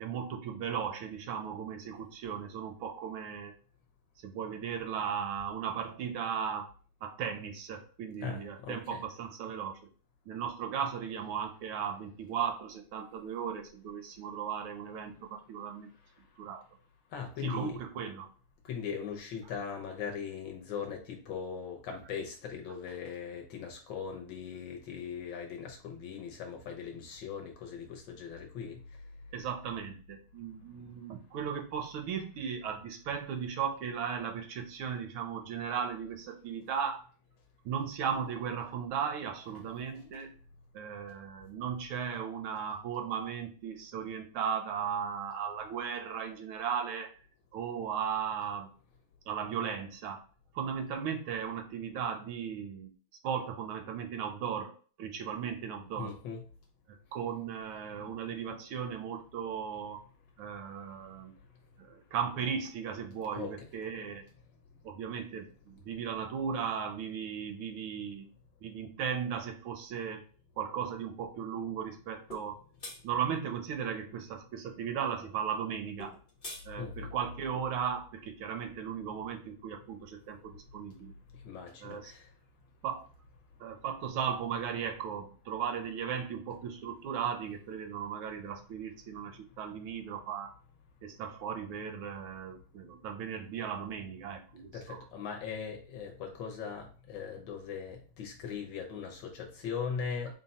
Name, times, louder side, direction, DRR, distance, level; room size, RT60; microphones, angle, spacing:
voice 1, 0.0-3.6 4.2-6.7 7.0-9.8 10.3-15.9 16.4-16.6 17.4-18.3 29.3-37.0 37.6-40.3 40.7-47.1 47.5-48.7 49.3-50.2 50.5-52.9 53.2-54.7 55.0-56.1 57.1-60.0 60.4-61.3 61.8-64.2 64.8-68.3 68.6-70.2 70.6-72.6 73.0-76.2 76.6-81.1 81.8-82.1 82.8-83.1 83.6-90.5 91.0-95.0, right 7 dB, 80° right, 4 dB, 1.4 m, -36 dB
voice 2, 8.2-9.0 17.1-17.8 18.6-28.8 40.0-40.2 56.0-56.4 57.9-58.1 58.5-58.6 63.3-63.5 76.8-77.1 81.3-82.3 94.7-100.3, left 6 dB, 70° left, 2 dB, 1.3 m, -40 dB
sound 1, 72.3-72.5 72.8-73.0 76.0-76.6, left 2 dB, 35° left, 0.8 m, -43 dB
3.9 x 2.2 x 4.0 m, 0.40 s
omnidirectional pair, 2.4 m